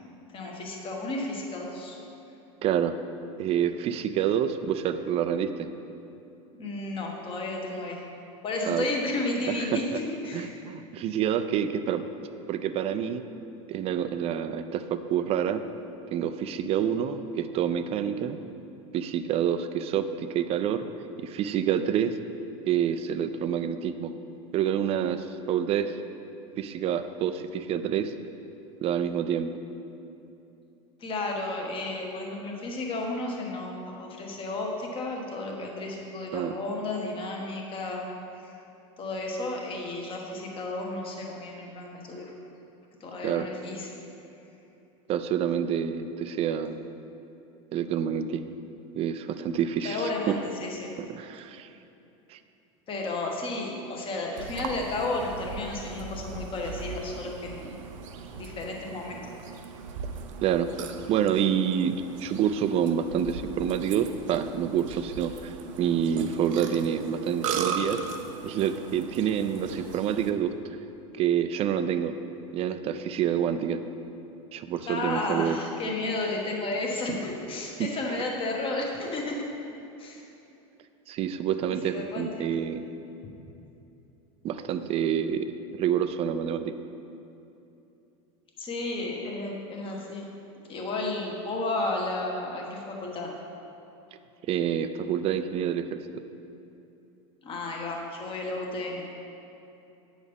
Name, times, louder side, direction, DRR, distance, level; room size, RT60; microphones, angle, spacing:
voice 1, 0.3-2.0 6.6-8.0 8.4-10.6 31.0-38.5 39.0-42.3 43.0-43.9 49.8-50.9 52.9-57.7 58.3-59.3 74.9-79.5 80.0-80.2 81.9-82.4 88.6-90.3 90.7-93.3 97.4-99.1, left 2 dB, 35° left, 0 dB, 1.2 m, -33 dB
voice 2, 2.6-2.9 3.4-5.7 8.7-8.9 9.5-9.8 10.3-12.0 12.5-13.2 13.7-15.6 16.1-18.4 18.9-20.8 21.2-22.1 22.7-24.1 24.5-25.9 26.6-28.1 28.8-29.6 36.3-36.5 43.2-43.5 45.1-46.8 47.7-48.5 48.9-50.1 51.0-51.7 52.3-52.4 60.4-60.7 61.1-68.0 68.4-70.5 71.1-72.1 72.5-73.8 74.5-75.6 77.8-77.9 81.1-82.9 84.4-85.5 85.7-86.7 94.5-96.0, right 9 dB, 40° right, 11 dB, 0.4 m, -27 dB
Burping eructation, 54.4-70.3, right 6 dB, 80° right, 0.6 m, -38 dB
7.9 x 6.4 x 3.5 m, 2.8 s
supercardioid pair, 115°, 16 cm